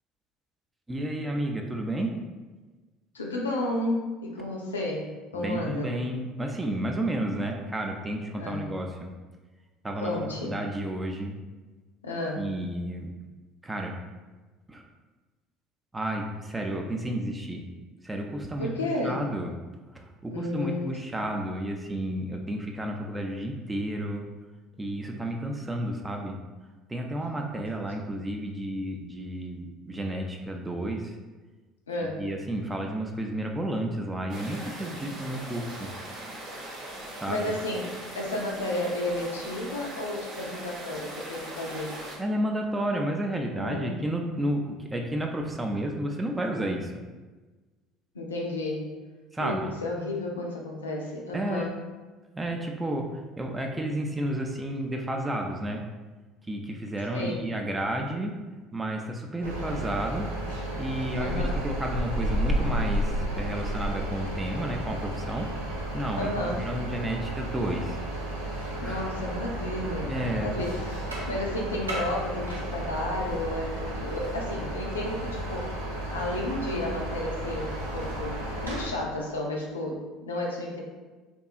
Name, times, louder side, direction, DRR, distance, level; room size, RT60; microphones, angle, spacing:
voice 1, 0.9-2.2 5.3-9.1 9.8-11.3 12.4-13.1 13.6-14.0 14.7-14.8 15.9-17.6 18.0-18.7 19.0-19.5 19.9-24.2 24.8-26.4 26.9-31.1 32.0-35.9 37.2-37.4 42.2-47.0 49.3-49.7 51.3-51.7 52.3-53.1 53.4-55.8 56.5-58.3 58.7-60.3 60.8-68.0 68.8-69.0 70.1-70.5, right 1 dB, 15° right, 2 dB, 0.3 m, -31 dB
voice 2, 3.1-5.9 8.3-8.7 10.0-10.6 12.0-12.4 18.6-19.3 20.3-21.0 27.5-27.8 31.9-32.3 37.3-41.9 43.5-44.3 48.1-48.9 49.4-51.7 57.1-57.5 61.2-61.6 66.2-66.7 68.8-75.7 76.1-80.8, left 1 dB, 85° left, -1 dB, 0.3 m, -32 dB
sound 1, 34.3-42.2, right 1 dB, 50° right, 0.8 m, -40 dB
sound 2, 59.4-78.9, right 1 dB, 90° right, 0.5 m, -32 dB
2.7 x 2.2 x 2.4 m, 1.3 s
figure-of-eight pair, 65°, 0 cm